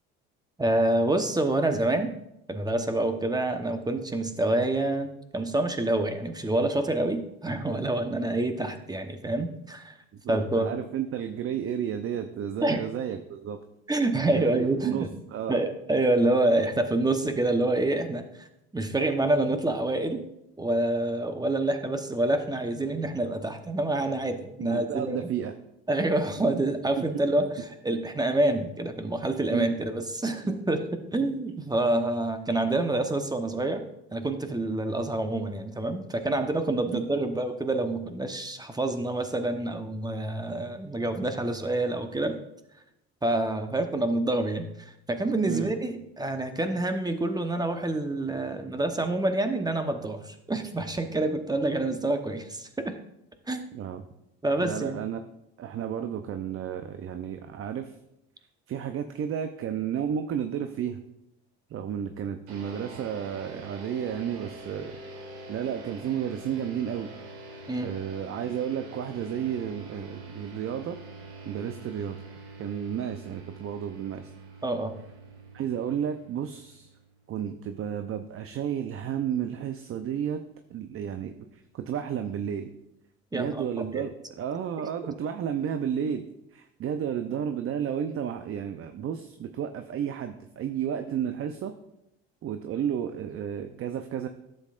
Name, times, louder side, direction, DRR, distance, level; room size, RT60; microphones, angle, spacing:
voice 1, 0.6-2.1 2.5-9.9 10.3-10.7 12.6-12.8 13.9-15.1 15.5-18.5 18.7-20.2 20.6-25.3 25.9-33.8 34.1-42.4 43.2-53.0 53.5-53.6 54.4-55.0 67.7-67.9 74.6-74.9 83.3-84.1, right 2 dB, 10° right, 7 dB, 1.0 m, -27 dB
voice 2, 10.1-13.6 14.3-15.6 24.6-25.5 26.4-26.6 29.5-29.7 36.9-37.0 45.5-45.7 53.7-54.0 54.6-55.2 55.6-57.9 58.7-61.0 61.7-65.0 65.5-67.1 67.8-71.0 71.5-72.2 72.6-74.3 75.5-76.9 77.3-80.4 80.7-82.7 83.3-84.1 84.4-91.7 92.4-94.3, right 9 dB, 40° right, 8 dB, 0.7 m, -32 dB
sound 1, 62.5-77.3, right 2 dB, 90° right, 1.6 m, -45 dB
11.5 x 7.7 x 2.5 m, 0.84 s
hypercardioid pair, 75°, 33 cm